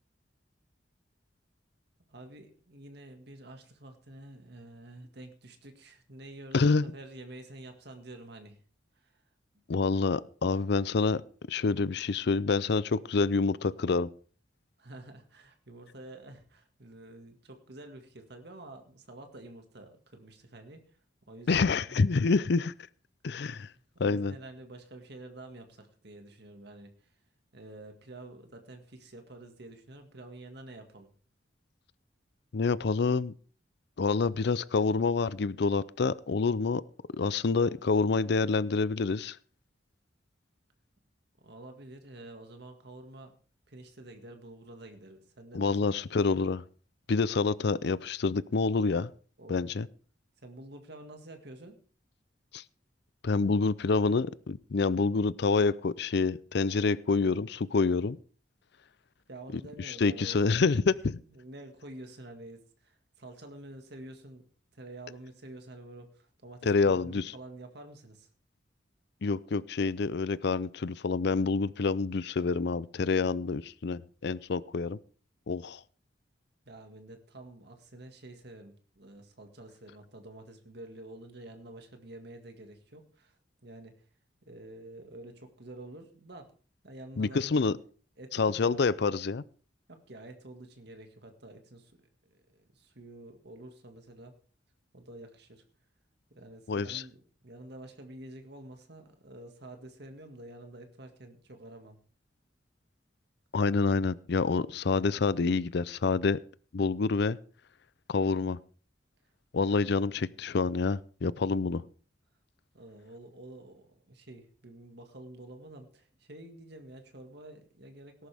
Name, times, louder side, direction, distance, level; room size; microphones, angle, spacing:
voice 1, 2.1-8.6 9.0-9.2 9.5-9.6 14.8-21.0 21.3-22.0 23.9-27.1 27.5-31.1 41.4-43.3 43.7-46.3 49.4-49.7 50.4-51.8 59.3-60.6 61.2-64.5 64.7-68.3 76.7-83.4 83.6-84.0 84.4-86.5 86.8-87.7 88.2-88.8 89.9-94.4 94.9-95.6 96.3-102.0 112.7-118.3, right 1 dB, 60° right, 2.0 m, -48 dB
voice 2, 6.5-6.9 9.7-11.2 11.5-14.1 21.5-22.7 23.2-23.7 24.0-24.3 32.5-33.3 34.0-36.8 37.1-39.4 45.5-46.6 47.1-49.1 49.5-49.9 52.5-52.6 53.2-58.2 59.8-61.2 66.7-67.2 69.2-75.0 75.5-75.8 87.2-87.8 88.3-89.4 96.7-97.0 103.5-106.4 106.7-107.4 108.1-108.6 109.5-111.8, left 4 dB, 60° left, 0.5 m, -27 dB
18.0 x 11.0 x 3.5 m
head